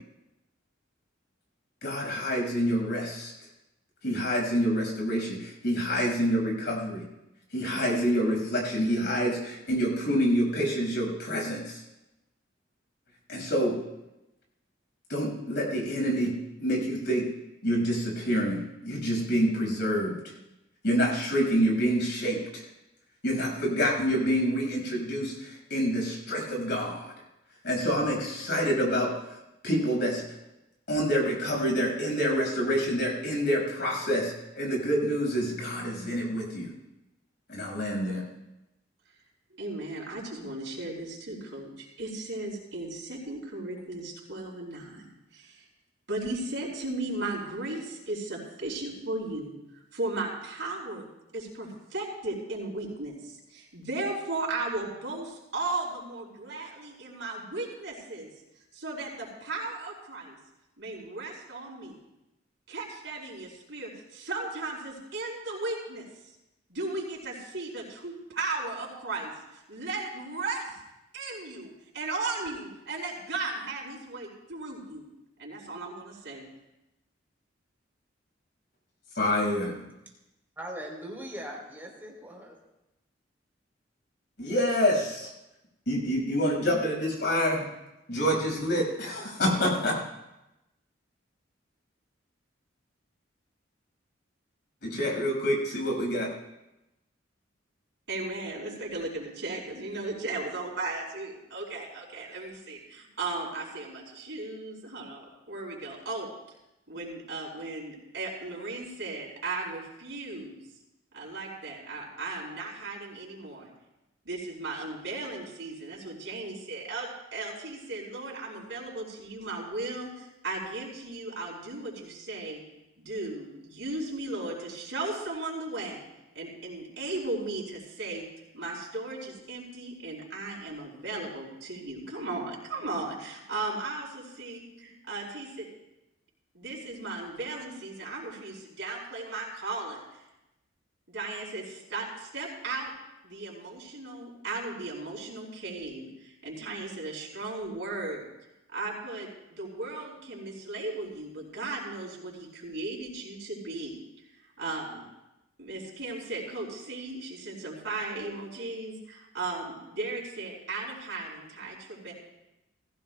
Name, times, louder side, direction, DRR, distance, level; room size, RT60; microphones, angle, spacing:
voice 1, 1.8-3.3 4.0-7.0 7.5-11.8 13.3-13.8 15.1-17.3 17.6-20.2 20.8-22.6 23.2-27.1 27.6-29.1 29.6-30.3 30.9-36.7 37.5-38.2 79.2-79.8 84.4-85.3 85.9-87.7 88.1-90.0 94.8-96.3, equal, 65° left, 0 dB, 5.2 m, -27 dB
voice 2, 39.5-45.0 45.3-45.6 46.1-49.6 49.9-51.0 51.3-58.3 58.7-60.4 60.8-62.0 62.7-66.1 66.7-70.7 71.1-75.0 75.4-76.4 98.1-106.3 106.9-110.6 111.1-113.7 114.2-122.6 123.0-126.0 126.3-128.2 128.5-135.7 136.5-140.2 141.1-142.9 143.2-148.2 148.7-153.9 154.6-155.0 155.6-162.1, right 2 dB, 80° right, -2 dB, 4.8 m, -36 dB
voice 3, 80.6-82.6, equal, 10° right, -1 dB, 3.4 m, -40 dB
20.0 x 16.0 x 2.2 m, 0.94 s
head